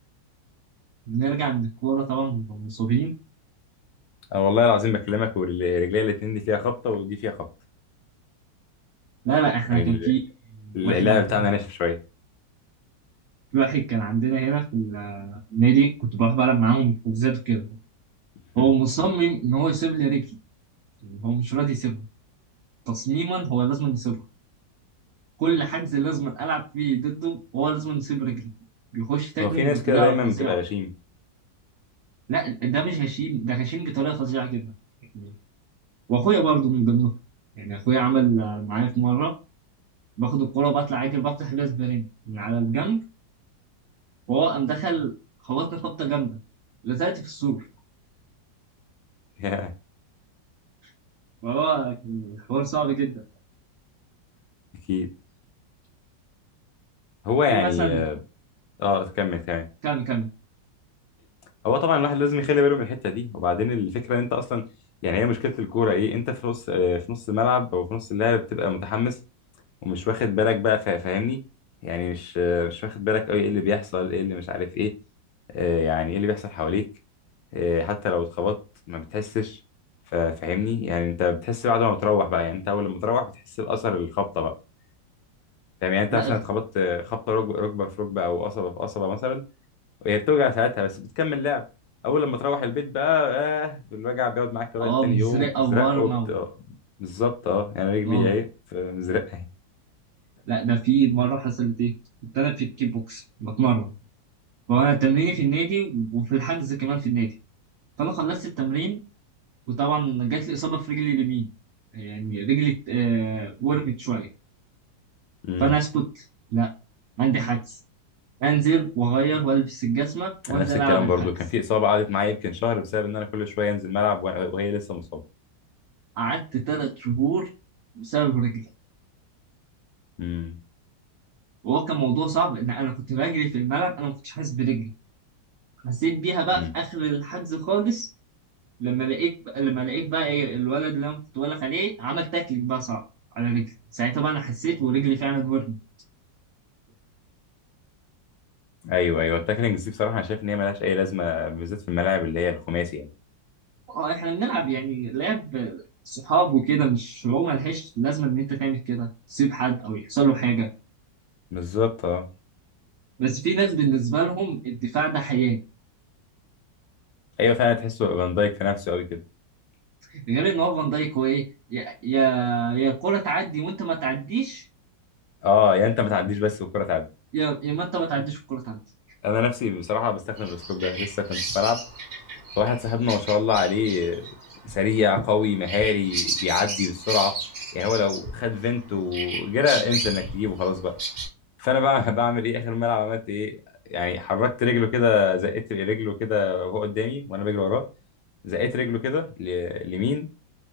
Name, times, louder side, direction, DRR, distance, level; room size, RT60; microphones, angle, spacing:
voice 1, 1.1-3.1 9.2-10.2 10.6-11.5 13.5-17.7 18.6-20.3 21.0-22.0 22.9-24.2 25.4-28.5 28.9-30.6 32.3-34.7 35.1-35.3 36.1-37.1 37.6-39.3 40.2-43.0 44.3-45.1 45.4-46.4 46.8-47.6 51.4-53.2 57.5-58.0 59.8-60.3 86.1-86.4 94.8-96.4 98.1-98.3 100.5-101.9 102.3-103.9 104.7-107.3 108.0-109.0 109.7-111.5 111.9-114.3 115.6-116.2 116.5-116.7 117.2-117.8 118.4-121.3 126.2-127.5 128.0-128.6 131.6-134.9 135.8-138.1 138.8-143.0 143.4-145.8 153.9-160.7 163.2-165.6 170.1-174.6 177.3-178.8, right 7 dB, 80° right, 2 dB, 0.7 m, -24 dB
voice 2, 4.3-7.4 9.7-10.1 10.7-12.0 18.6-18.7 29.4-30.9 49.4-49.7 54.9-55.1 57.2-58.2 58.8-59.6 61.6-64.6 65.0-69.1 69.8-71.4 71.8-74.9 75.5-76.8 77.5-78.6 78.9-79.6 80.1-83.3 83.6-84.5 85.8-89.4 90.0-91.6 92.0-96.5 97.0-98.4 98.7-99.4 115.5-115.7 120.5-125.2 130.2-130.6 136.6-136.7 148.8-153.1 161.5-162.2 167.4-169.2 175.4-177.1 179.2-181.8 182.6-184.3 184.6-187.3 187.7-190.9 191.6-193.6 193.9-197.8 198.4-200.3, left 6 dB, 85° left, 6 dB, 1.3 m, -24 dB
Bird vocalization bird call bird song, 180.4-188.8 189.1-191.3, right 3 dB, 40° right, 1.0 m, -32 dB
3.3 x 2.2 x 2.9 m, 0.29 s
omnidirectional pair, 2.0 m